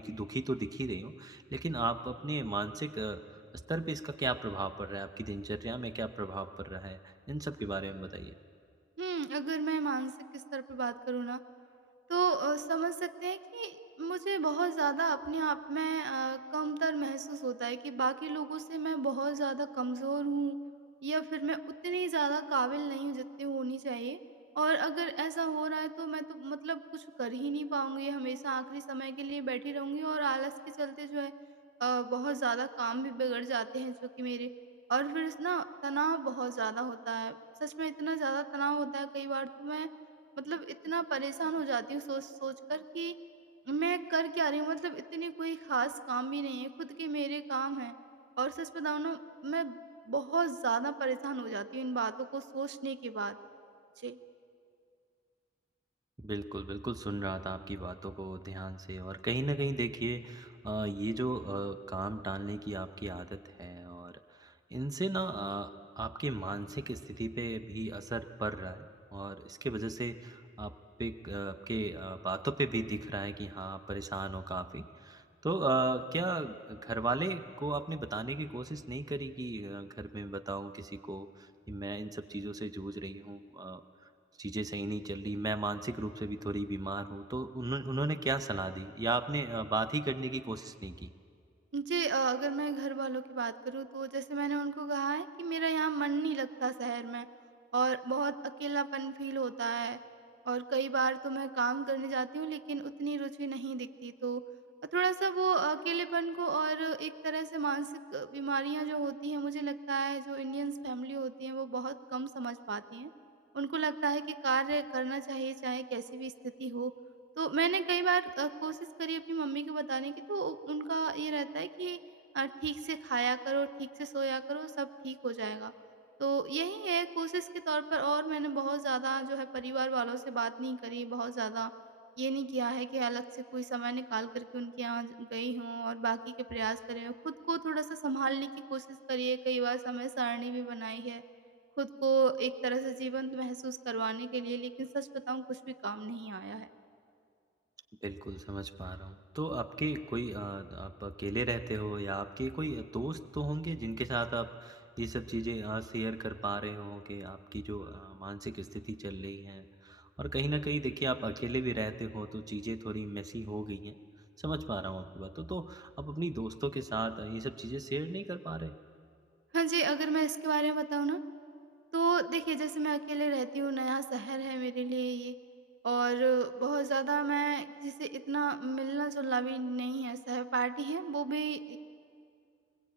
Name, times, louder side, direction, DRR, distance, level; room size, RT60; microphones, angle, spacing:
voice 1, 0.0-3.4 3.7-8.3 56.2-68.9 69.1-70.7 71.0-83.8 84.4-91.1 148.0-163.9 164.4-168.7, right 2 dB, 20° right, 9 dB, 0.7 m, -36 dB
voice 2, 9.0-11.4 12.1-20.6 21.0-24.2 24.5-31.3 31.8-34.5 34.9-39.9 40.4-43.1 43.7-47.9 48.4-49.8 50.1-53.4 54.0-54.2 91.7-97.3 97.7-100.0 100.5-104.4 104.9-113.1 113.5-116.3 116.6-116.9 117.4-122.0 122.3-125.7 126.2-131.7 132.2-133.2 133.5-141.2 141.8-146.7 169.5-171.2 171.9-175.3 175.8-181.8, right 4 dB, 75° right, 12 dB, 0.7 m, -33 dB
22.5 x 20.5 x 8.5 m, 2.3 s
head